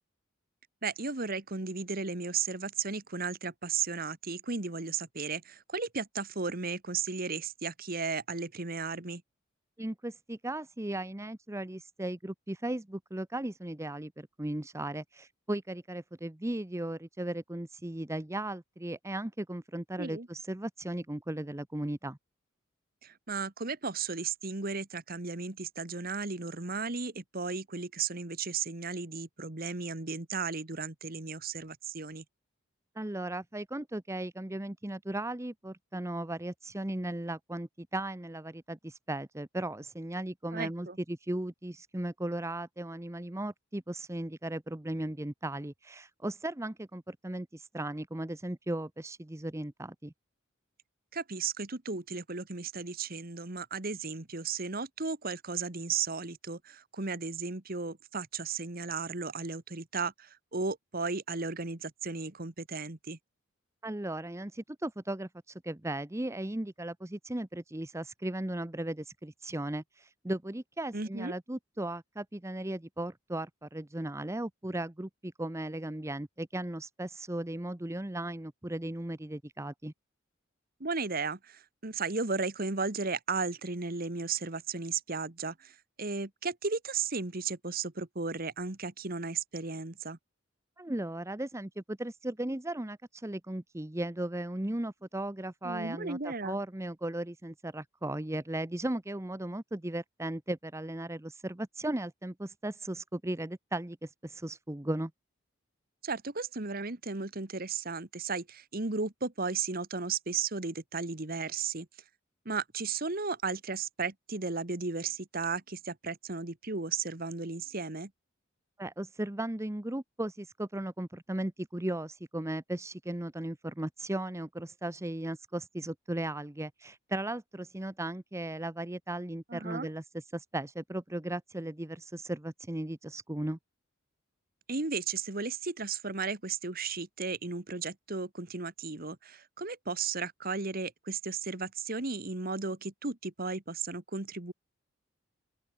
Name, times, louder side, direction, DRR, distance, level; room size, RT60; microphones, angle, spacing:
voice 1, 0.8-9.2 20.0-20.3 23.0-32.2 40.5-41.0 51.1-63.2 70.9-71.3 80.8-90.2 95.6-96.6 106.0-111.9 112.4-118.1 129.5-129.9 134.7-144.5, right 4 dB, 45° right, 1.6 m, -35 dB
voice 2, 9.8-22.2 33.0-50.1 63.8-79.9 90.8-105.1 118.8-130.0 130.3-133.6, right 1 dB, 15° right, 0.8 m, -36 dB
open air
head